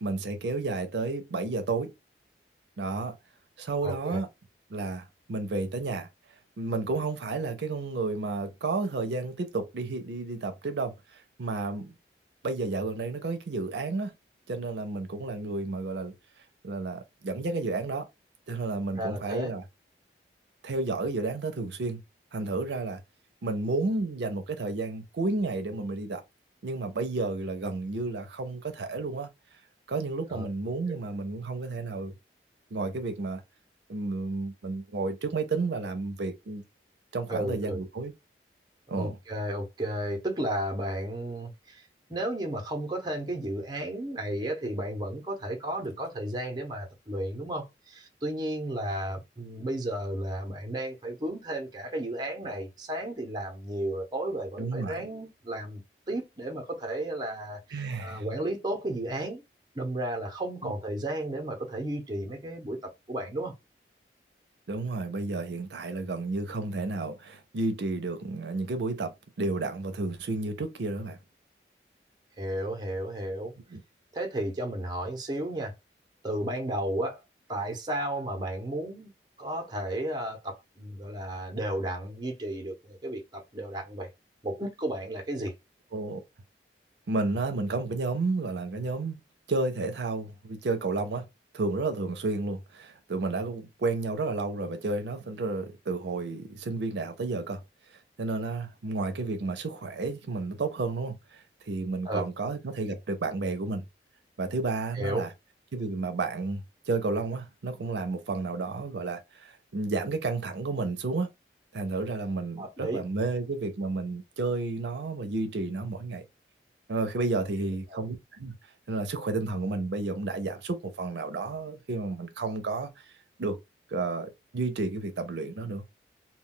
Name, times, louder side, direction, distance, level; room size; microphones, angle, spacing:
voice 1, 0.0-1.9 2.8-3.2 3.6-4.3 4.7-6.1 6.6-11.9 12.4-14.1 14.5-16.1 16.6-18.1 18.5-19.6 20.6-22.0 22.3-23.0 23.4-26.2 26.6-29.3 29.9-32.1 32.7-33.4 33.9-36.6 37.1-38.1 38.9-39.2 54.6-55.1 57.7-58.3 60.6-60.7 64.7-71.2 73.7-73.8 85.9-86.2 87.1-89.2 89.5-91.3 91.5-97.6 98.2-103.8 104.4-105.3 105.7-111.3 111.7-116.2 116.9-118.5 118.9-123.1 123.4-123.6 123.9-125.8, right 3 dB, 75° right, 0.5 m, -31 dB
voice 2, 3.8-4.2 18.9-19.5 30.3-30.5 30.9-31.0 37.3-37.8 38.9-41.8 42.1-55.8 56.1-59.4 59.7-62.8 63.1-63.5 72.4-73.5 74.1-75.7 76.2-77.2 77.5-79.1 79.4-84.1 84.4-85.5 102.0-102.3 104.9-105.3 112.6-113.0 117.9-118.0, right 1 dB, 25° right, 0.7 m, -33 dB
2.2 x 2.2 x 3.6 m
head